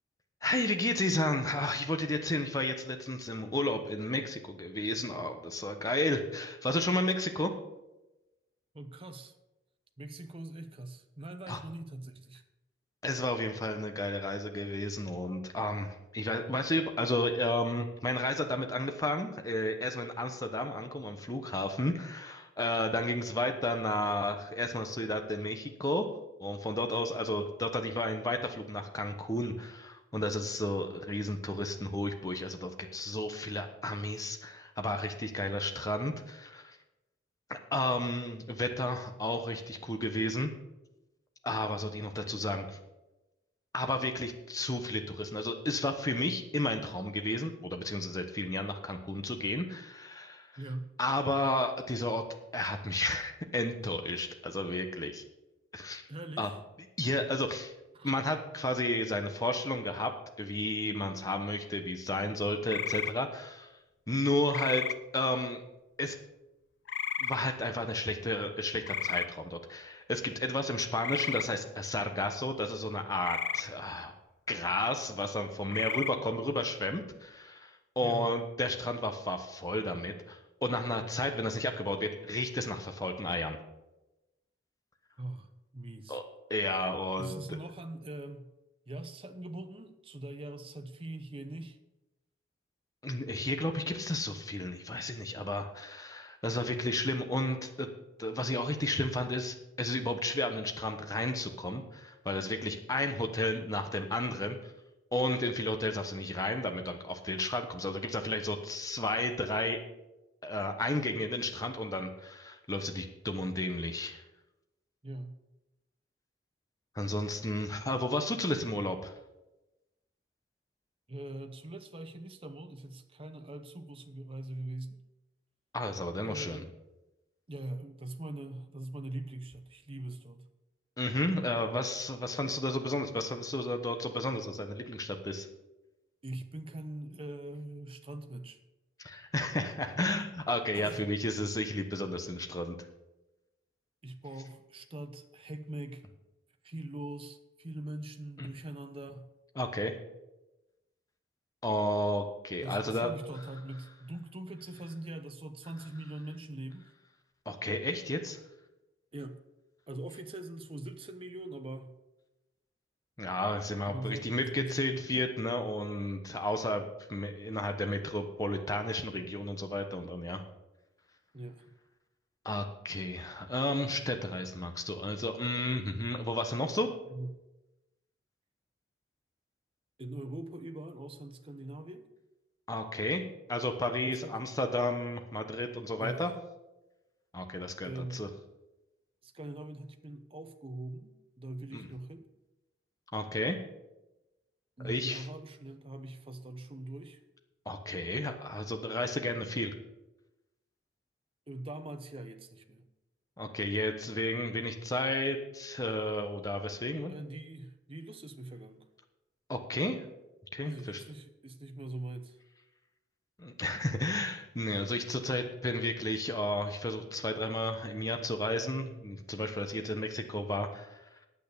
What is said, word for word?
Hi, wie geht's, Isan? Ach, ich wollte dir erzählen, ich war jetzt letztens im Urlaub in Mexiko gewesen. Ah, das war geil. Warst du schon mal in Mexiko? Oh, krass. Mexiko ist echt krass. Nein, war ich noch nie tatsächlich. Es war auf jeden Fall eine geile Reise gewesen und ähm, ich weiß, weißt du, also ähm, meine Reise hat damit angefangen, äh, erstmal in Amsterdam ankommen am Flughafen, äh, dann ging es weiter nach erstmal Ciudad de México und von dort aus, also dort hatte ich war ein Weiterflug nach Cancun und das ist so riesen Touristen-Hochburg, also dort gibt es so viele Amis, aber richtig geiler Strand. Ähm, Wetter auch richtig cool gewesen. Aber was soll ich noch dazu sagen? Aber wirklich zu viele Touristen. Also es war für mich immer ein Traum gewesen, oder beziehungsweise seit vielen Jahren nach Cancun zu gehen. Ja. Aber dieser Ort, er hat mich enttäuscht. Also wirklich. Ehrlich? Ah, ja, also man hat quasi seine Vorstellung gehabt, wie man es haben möchte, wie es sein sollte, et cetera. Nur halt, ähm, es war halt einfach eine schlechte, ein schlechter Zeitraum dort. Es gibt etwas im Spanischen, das heißt Sargasso, das ist so eine Art äh, Gras, was dann vom Meer rüberkommt, rüberschwemmt. Ja. Und der Strand war, war voll damit. Und nach einer Zeit, wenn das nicht abgebaut wird, riecht es nach verfaulten Eiern. Oh, mies. Oh, ja, Ist es und noch an ähm, Jahreszeiten gebunden? Zu der Jahreszeit viel, hier nicht. hier, glaube ich, gibt es das so viel, ich weiß es nicht, aber das war wirklich schlimm. Und äh, was ich auch richtig schlimm fand, ist, es ist überhaupt schwer, an den Strand reinzukommen, weil es wirklich ein Hotel nach dem anderen und in viele Hotels darfst du nicht rein, damit du auf den Strand kommst. Also gibt es da vielleicht so zwei, drei äh, Eingänge in den Strand und dann läufst du dich dumm und dämlich. Ja. Ansonsten, ah, wo warst du zuletzt im Urlaub? Äh, zuletzt war ich in Istanbul, ist jetzt keine allzu große Reise gewesen. Ah, das ist aber dennoch Äh, schön. ja, ja, das ist meine, das ist meine Lieblingsstadt. Ich liebe es dort. Mhm, äh, was, was fandest du da so besonders? Was fandest du da dort so besonders, dass deine Lieblingsstadt ist? Ich bin kein äh, Strandmensch. Okay, ja, für mich ist es, ich liebe besonders den Strand. Ich brauche Stadt, Heckmeck, viel los, viele Menschen durcheinander. Okay. Okay, Das also befinde ich da. dort halt mit. Dun Dunkelziffer sind ja, dass dort zwanzig Millionen Menschen leben. Okay, echt jetzt? Ja. Also offiziell sind es wohl siebzehn Millionen, aber Ja, ist immer auch man richtig sagt, mitgezählt wird, ne? Und außerhalb, me- innerhalb der metropolitanischen Region und so weiter und dann, ja. ja. Okay, ähm, Städtereisen magst du also. Mhm, mhm. Wo warst du noch so? Mhm. In Europa überall, außer in Skandinavien. Okay, also Paris, Außer, Amsterdam, Madrid und so ja. weiter. Okay, das gehört dazu. Ähm, Skandinavien hatte ich mir aufgehoben. Da will ich noch hin. Okay, Die ich, arabischen Länder habe ich fast dann schon durch. okay, also reist du gerne viel. Äh, Damals ja, jetzt nicht mehr. Okay, jetzt wegen wenig Zeit äh, oder weswegen? Ne? Äh, Die, die Lust ist mir vergangen. Okay, okay, Also ist verstehe. nicht, ist nicht mehr so meins. Nee, also ich zurzeit bin wirklich, äh, ich versuche zwei, dreimal im Jahr zu reisen. Zum Beispiel, als ich jetzt in Mexiko war.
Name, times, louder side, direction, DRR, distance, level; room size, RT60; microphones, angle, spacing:
voice 1, 0.4-7.5 11.5-11.6 13.0-26.1 26.4-36.8 37.5-40.5 41.4-42.8 43.7-50.5 51.0-52.2 52.5-55.2 55.7-56.1 56.4-56.5 57.0-57.7 58.0-60.1 60.4-63.7 64.1-64.9 65.1-65.6 66.0-66.2 67.2-74.1 74.5-83.6 86.1-86.2 86.5-87.6 93.0-97.9 98.2-104.7 105.1-109.8 110.4-114.2 116.9-119.1 125.7-126.6 131.0-135.5 139.0-142.8 148.4-148.5 149.6-149.9 151.6-153.1 157.5-158.4 163.2-166.8 167.1-170.4 172.4-176.9 182.7-186.3 187.3-188.3 191.7-191.9 193.1-193.6 194.8-195.2 197.7-199.7 203.4-207.1 209.5-210.0 210.5-211.0 213.4-221.2, left 1 dB, 20° left, 6 dB, 1.0 m, -33 dB
voice 2, 8.7-9.3 10.0-12.4 50.6-50.9 56.1-56.6 57.9-58.1 78.0-78.3 85.2-86.2 87.2-88.5 88.9-91.8 115.0-115.4 121.1-125.0 126.2-126.7 127.5-130.5 136.2-138.6 140.7-141.0 144.0-146.1 146.6-149.3 152.6-156.9 159.1-159.4 159.9-162.0 163.9-164.2 164.5-165.0 171.3-171.7 177.1-177.3 180.0-182.1 184.0-184.4 186.0-186.3 187.8-188.2 189.2-192.3 194.8-197.2 201.5-202.9 207.1-208.9 210.6-212.4, right 1 dB, 30° right, 8 dB, 0.9 m, -42 dB
sound 1, 62.7-63.1 64.5-65.0 66.9-67.4 68.8-69.3 71.0-71.5 73.2-73.6 75.7-76.1, left 9 dB, 85° left, 0.5 m, -32 dB
9.3 x 8.3 x 6.9 m, 0.99 s
head